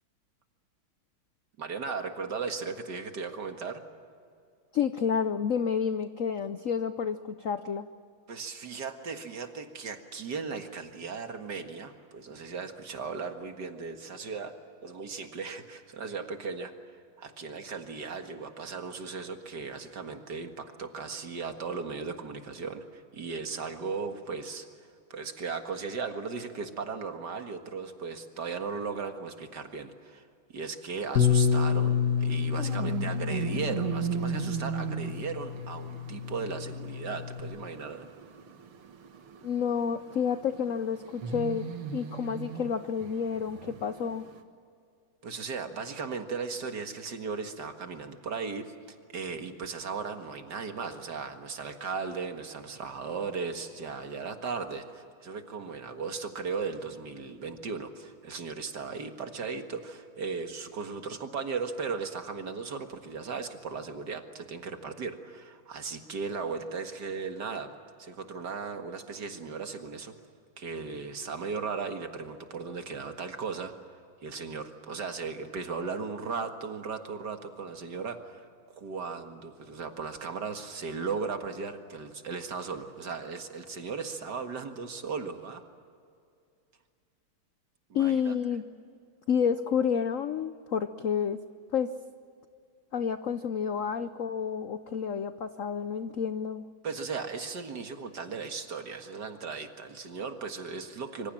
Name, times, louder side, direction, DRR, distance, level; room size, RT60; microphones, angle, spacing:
voice 1, 1.6-3.8 8.3-14.6 14.8-16.7 17.2-24.7 25.1-30.2 30.5-38.1 45.2-48.7 49.1-67.7 68.0-70.1 70.6-73.7 74.2-78.5 78.8-85.6 87.9-88.3 96.8-101.3, right 5 dB, 55° right, 6 dB, 2.2 m, -37 dB
voice 2, 4.7-7.9 39.4-44.2 87.9-88.6 89.3-91.4 91.7-91.9 92.9-96.6, left 7 dB, 70° left, 11 dB, 0.7 m, -30 dB
sound 1, 30.9-44.4, right 8 dB, 85° right, 2.4 m, -39 dB
Bass guitar, 31.2-37.4, left 7 dB, 45° left, 1.9 m, -29 dB
26.0 x 25.0 x 7.5 m, 2.3 s
omnidirectional pair, 2.3 m